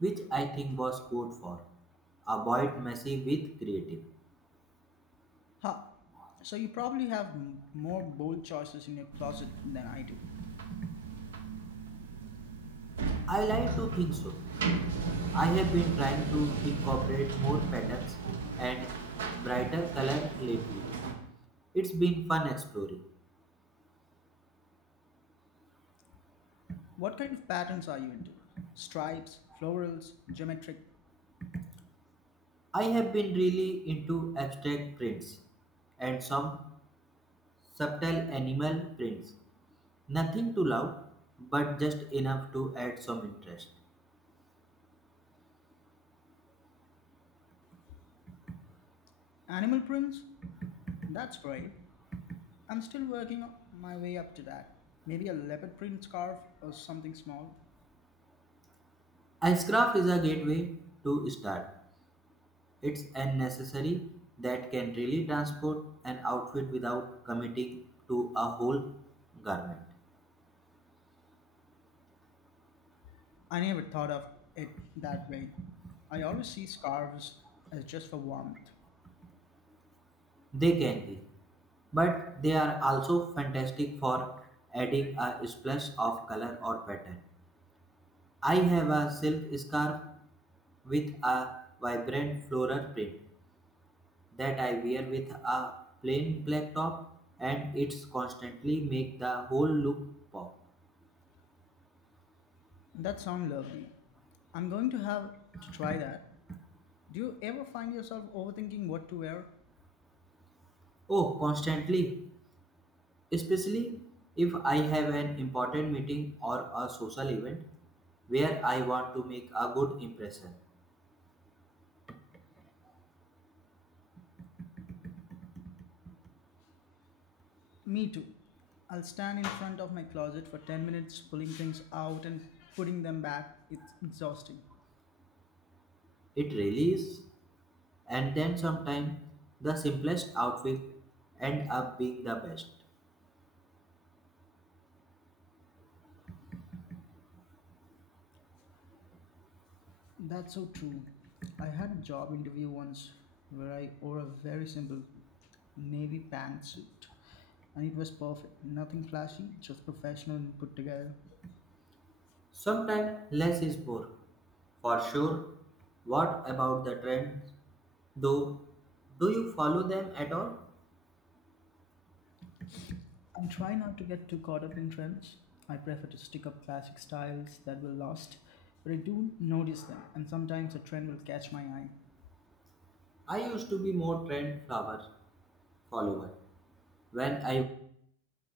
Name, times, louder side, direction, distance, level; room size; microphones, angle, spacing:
voice 1, 0.0-1.6 2.3-4.0 13.3-14.4 15.3-18.2 18.6-18.9 19.4-20.8 21.7-23.0 32.7-35.4 36.0-36.6 37.8-39.2 40.1-41.0 41.5-43.7 59.4-60.7 61.0-61.7 62.8-64.0 64.4-67.8 68.1-68.9 69.3-69.8 80.5-81.2 81.9-84.4 84.7-87.2 88.4-90.1 90.9-93.1 94.3-97.1 97.4-100.0 100.3-100.5 111.1-112.2 113.3-114.0 114.4-117.6 118.3-120.6 136.4-137.2 138.1-139.2 139.6-140.8 141.4-142.7 162.7-164.1 164.8-165.5 166.1-167.4 168.2-168.6 169.2-170.6 183.3-185.1 185.9-186.3 187.1-187.6, right 2 dB, 5° right, 0.6 m, -32 dB
voice 2, 6.4-10.2 27.0-28.4 28.8-30.8 49.5-50.3 51.1-51.7 52.7-54.7 55.1-57.5 73.5-75.5 76.1-77.3 77.7-78.7 102.9-103.9 104.5-105.3 105.6-106.2 107.1-109.5 127.8-128.3 128.9-134.6 150.2-151.1 151.6-153.2 153.5-155.1 155.8-156.9 157.2-161.1 172.7-172.9 173.3-175.4 175.7-181.9, left 11 dB, 45° left, 0.3 m, -37 dB
sound 1, 9.1-21.1, right 4 dB, 65° right, 0.7 m, -35 dB
7.5 x 4.6 x 3.0 m
figure-of-eight pair, 90°, 0 cm